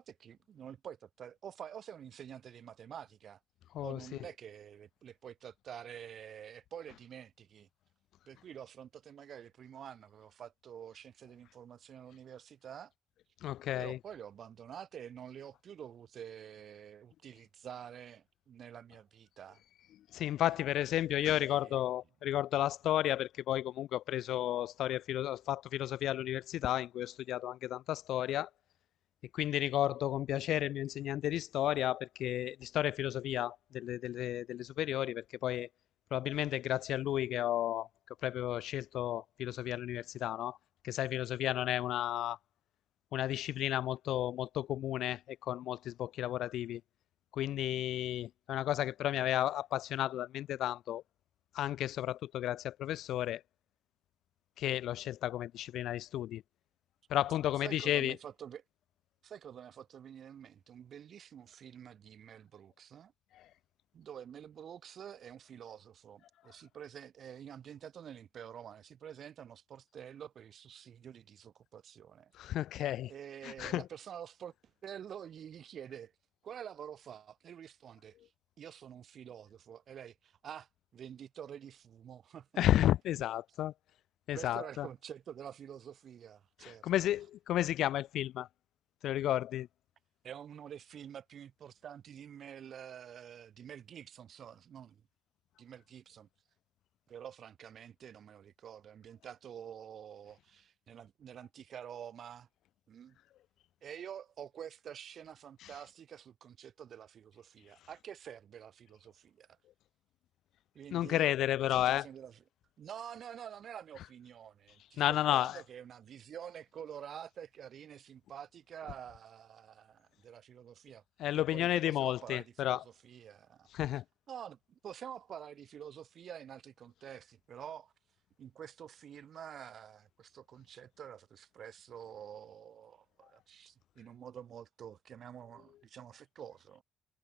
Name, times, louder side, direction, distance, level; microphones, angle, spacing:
voice 1, 0.0-3.4 3.8-7.7 8.3-12.9 13.7-19.6 20.4-20.6 21.1-21.8 57.6-58.6 59.2-63.1 63.9-72.3 73.1-74.5 74.8-76.1 76.4-78.1 78.6-82.6 84.3-86.9 90.2-95.0 95.6-96.3 97.1-102.5 102.9-103.2 103.8-109.6 110.7-111.3 111.8-112.4 112.8-121.0 121.3-123.7 124.3-127.9 128.4-136.8, right 9 dB, 60° right, 4.5 m, -48 dB
voice 2, 13.4-14.0 20.1-28.5 29.3-35.7 36.1-37.9 38.2-40.6 40.8-42.4 43.1-46.8 47.3-51.0 51.5-53.4 54.6-56.4 57.1-58.2 72.4-73.1 73.4-73.9 82.6-83.7 84.3-84.9 86.6-88.5 89.0-89.7 110.9-112.1 115.0-115.6 121.2-122.8 123.7-124.0, left 12 dB, 80° left, 0.8 m, -33 dB
cardioid pair, 90°, 0 cm